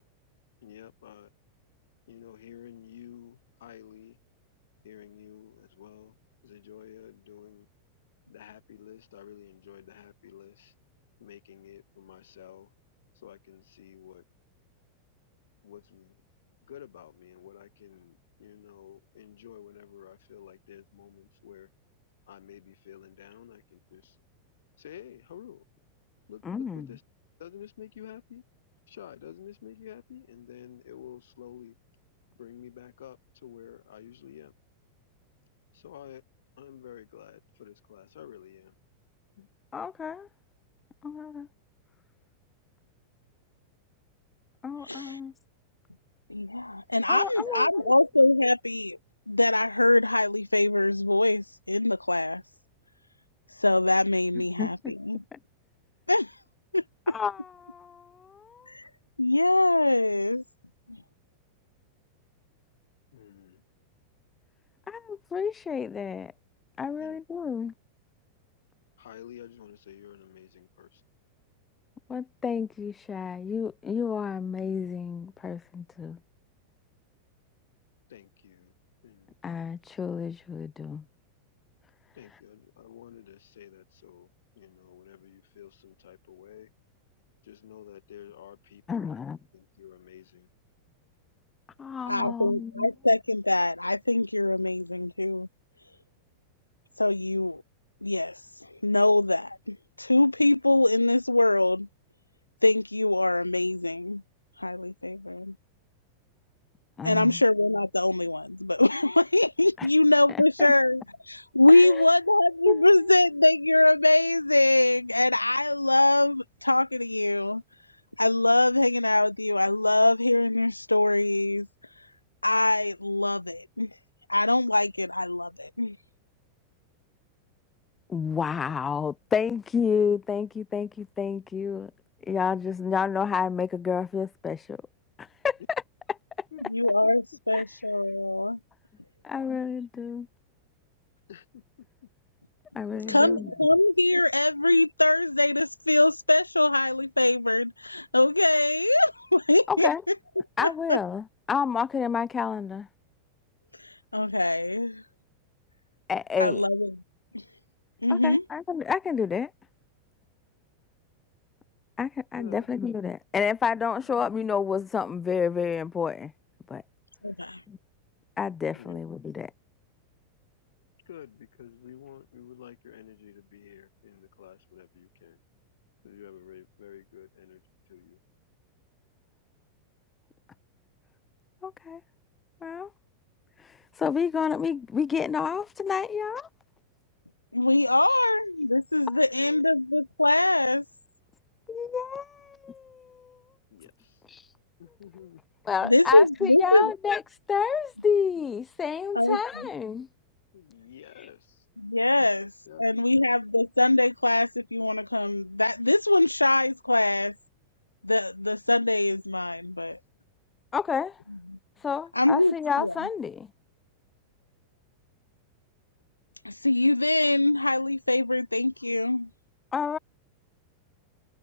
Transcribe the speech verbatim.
Yep. Uh, you know, hearing you, Eileen, hearing you as well, Zajoya, doing the happy list. I really enjoyed the happy list, making it for myself so I can see what what's good about me and what I can, you know, enjoy whenever I feel like there's moments where I may be feeling down. I can just say, hey, Haru, look look at Mm. this. Doesn't this make you happy? Shy, doesn't this make you happy? And then it will slowly bring me back up to where I usually am. So I I'm very glad for this class. I really am. Okay. Okay. Okay. Oh, um, Yeah. And I, I'm I I'm want. also happy that I heard Highly Favor's voice in the class. So that made me happy. Oh. Yes. Mm, I appreciate that. I yeah. really do. Highly, I just want to say you're an amazing person. Well, thank you, Shy. You you are an amazing person too. Thank you. And I truly, truly do. thank you. I, I wanted to say that so, you know, whenever you feel some type of way, just know that there are people who Uh, think you're amazing. I think I oh, second that. I think you're amazing too. So you, yes, know that. Two people in this world think you are amazing, highly favored. And I'm uh, sure we're not the only ones, but you know for sure. We one hundred percent think you're amazing. And I love talking to you. I love hanging out with you. I love hearing your stories. I love it. I don't like it. I love it. wow. Thank you. Thank you. Thank you. Thank you. Y'all just y'all know how to make a girl feel special. You are special. I really do. I really Come do. come here every Thursday to feel special, highly favored. Okay? Okay. I will. I'll mark it in my calendar Okay. at I eight. love it. Okay. Mhm. I can I can do that. I can I Look, definitely can do that. And if I don't show up, you know, it was something very, very important. But okay. I yeah, definitely will do that. good because we want we would like your energy to be here in the class whenever you can. Because you have a very very good energy to you. Okay. Well, so we gonna we we getting off tonight, y'all? We are. This is the end of the class. Yay! Yes. Well, This I'll is see this is y'all next Thursday, same okay. time. Yes. Yes. And we Definitely. have the Sunday class if you want to come. That this one's Shy's class. The the Sunday is mine, but Okay. So I'm I'll see y'all here. Sunday. See you then. Highly favored. Thank you. All right.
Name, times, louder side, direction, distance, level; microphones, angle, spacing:
voice 1, 0.6-1.3 2.1-4.2 4.8-6.2 6.4-7.7 8.3-10.7 11.2-12.7 13.2-14.2 15.6-16.2 16.7-21.7 22.3-24.2 24.8-25.6 26.3-27.0 27.4-28.4 28.9-31.8 32.4-34.5 35.7-36.2 36.6-38.7 39.4-39.5 63.1-63.6 67.0-67.2 69.0-71.0 78.1-78.7 79.0-79.3 82.1-84.3 84.6-86.7 87.4-89.2 89.5-90.5 136.5-136.6 137.0-137.1 141.3-141.9 142.9-143.4 156.4-156.7 162.4-162.7 168.7-169.1 171.1-175.4 176.0-177.6 177.9-178.2 193.7-194.2 194.8-195.4 200.5-201.7 202.2-202.3 202.7-203.3, left 11 dB, 60° left, 5.6 m, -49 dB
voice 2, 26.5-26.9 39.7-40.3 41.0-41.5 44.6-45.3 47.1-47.7 54.6-54.7 55.3-55.4 57.1-58.7 64.9-66.3 66.8-67.7 72.1-76.2 79.4-81.0 88.9-89.4 91.8-92.9 107.0-107.4 109.8-109.9 110.6-110.7 111.7-112.1 112.7-112.8 128.1-131.9 132.3-134.8 135.2-135.6 137.5-137.6 139.2-140.3 142.7-143.5 149.7-150.0 150.6-152.9 156.1-156.6 158.1-159.5 162.0-166.3 166.7-166.8 167.7-167.8 168.4-169.5 181.6-182.0 182.6-182.9 183.6-186.5 189.1-189.2 191.7-193.4 194.3-194.5 195.7-197.2 197.5-200.1 210.7-211.2 211.8-213.5 219.7-220.0, left 6 dB, 20° left, 0.4 m, -30 dB
voice 3, 44.8-45.2 46.3-49.0 49.3-52.4 53.5-55.2 56.1-56.4 56.7-56.8 58.7-58.9 59.2-60.4 92.1-95.5 97.0-97.6 98.0-101.9 102.6-104.2 104.6-105.5 107.0-117.6 118.2-121.7 122.0-122.1 122.4-123.9 124.3-126.0 136.7-138.6 143.1-149.9 150.6-151.0 153.8-155.0 156.4-156.9 157.3-157.4 158.0-158.4 167.2-167.6 187.5-190.8 195.8-196.9 199.1-199.4 201.8-202.5 202.8-207.3 208.0-210.0 212.1-212.9 216.4-219.3, left 2 dB, 85° left, 1.0 m, -23 dB
figure-of-eight pair, 90°, 0 cm